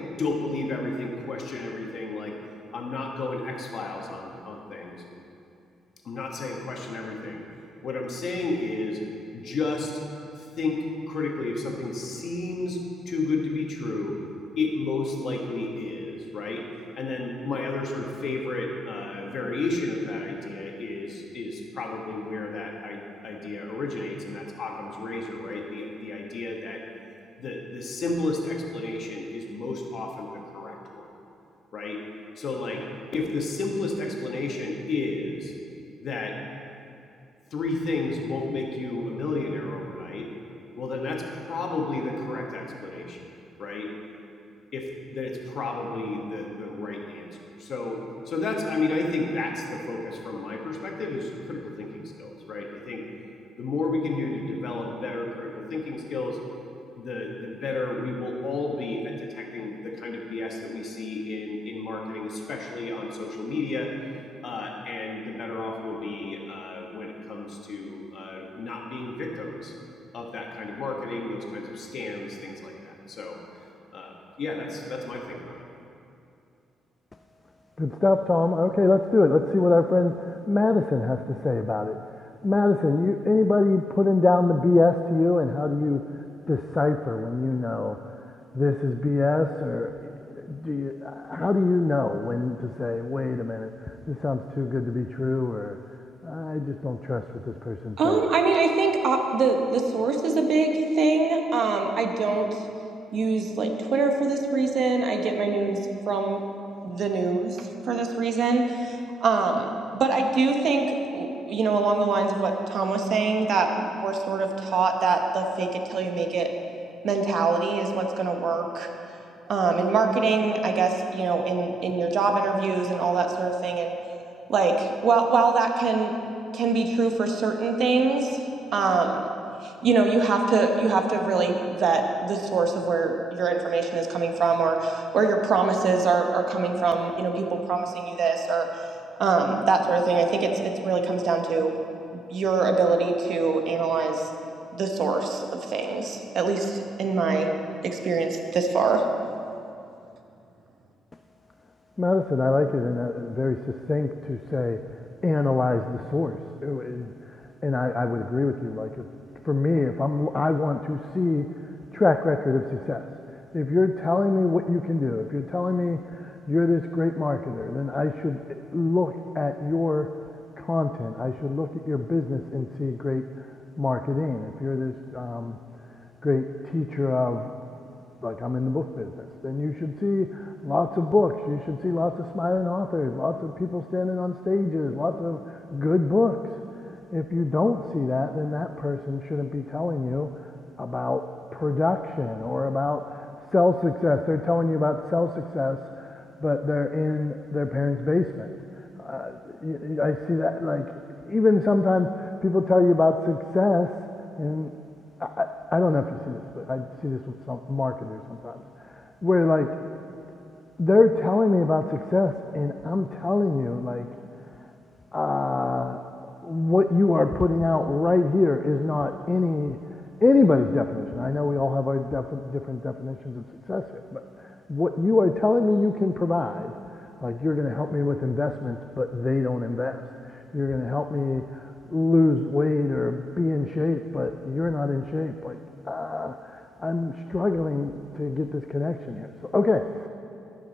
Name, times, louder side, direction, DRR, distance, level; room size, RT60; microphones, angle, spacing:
voice 1, 0.2-2.3 2.7-5.0 6.0-7.4 7.8-9.0 9.3-10.0 10.4-12.8 13.0-14.1 14.6-16.6 17.0-26.8 27.4-31.1 31.7-32.0 32.4-32.8 33.1-35.5 36.0-36.3 37.5-40.3 40.8-43.2 43.6-43.9 44.7-47.3 47.6-48.0 48.2-53.0 53.6-56.4 57.0-63.9 64.4-69.7 70.1-73.4 73.9-75.6, left 3 dB, 60° left, 1 dB, 1.4 m, -32 dB
voice 2, 77.8-86.1 86.5-88.0 88.5-95.8 96.2-98.2 152.0-154.8 155.2-157.1 157.6-159.1 159.4-161.5 161.9-163.1 163.5-170.1 170.6-173.5 173.8-175.6 176.2-177.5 178.2-186.5 187.1-190.5 190.8-193.3 193.5-198.5 199.0-200.9 201.2-204.0 204.4-204.7 205.2-209.8 210.8-214.1 215.1-219.8 220.2-226.8 227.2-235.6 235.9-240.1, left 3 dB, 25° left, 8 dB, 0.3 m, -25 dB
voice 3, 98.0-102.6 103.1-106.4 106.8-116.5 117.0-118.9 119.5-123.9 124.5-126.1 126.5-128.4 128.7-129.2 129.6-138.8 139.2-141.7 142.1-144.3 144.7-147.5 147.8-149.1, right 4 dB, 65° right, 5 dB, 0.8 m, -24 dB
13.0 x 6.0 x 4.2 m, 2.6 s
cardioid pair, 90°, 0 cm